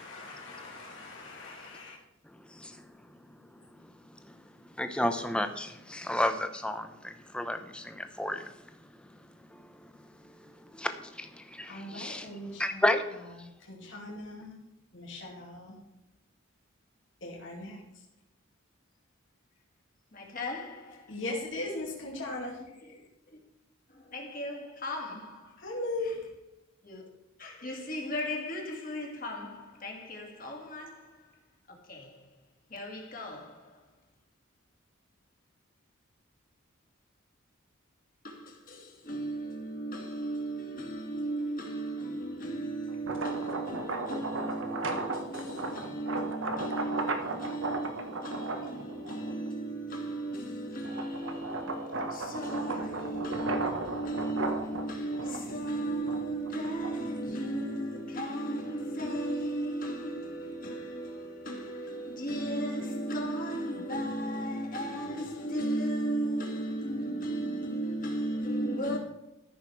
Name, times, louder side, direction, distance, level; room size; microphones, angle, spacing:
voice 1, 0.0-2.0 11.7-12.8 13.6-14.6 14.9-15.8 17.2-18.0 21.1-22.6 25.6-26.3, left 2 dB, 60° left, 2.5 m, -39 dB
voice 2, 2.4-13.5, left 1 dB, 5° left, 0.7 m, -34 dB
voice 3, 20.1-21.1 23.9-25.6 26.8-27.0 27.4-31.2 31.9-32.2 32.7-33.8 38.2-69.0, right 1 dB, 40° left, 2.3 m, -35 dB
sound 1, 42.9-49.5 50.0-57.2, right 2 dB, 65° right, 1.2 m, -36 dB
13.5 x 6.4 x 4.7 m
head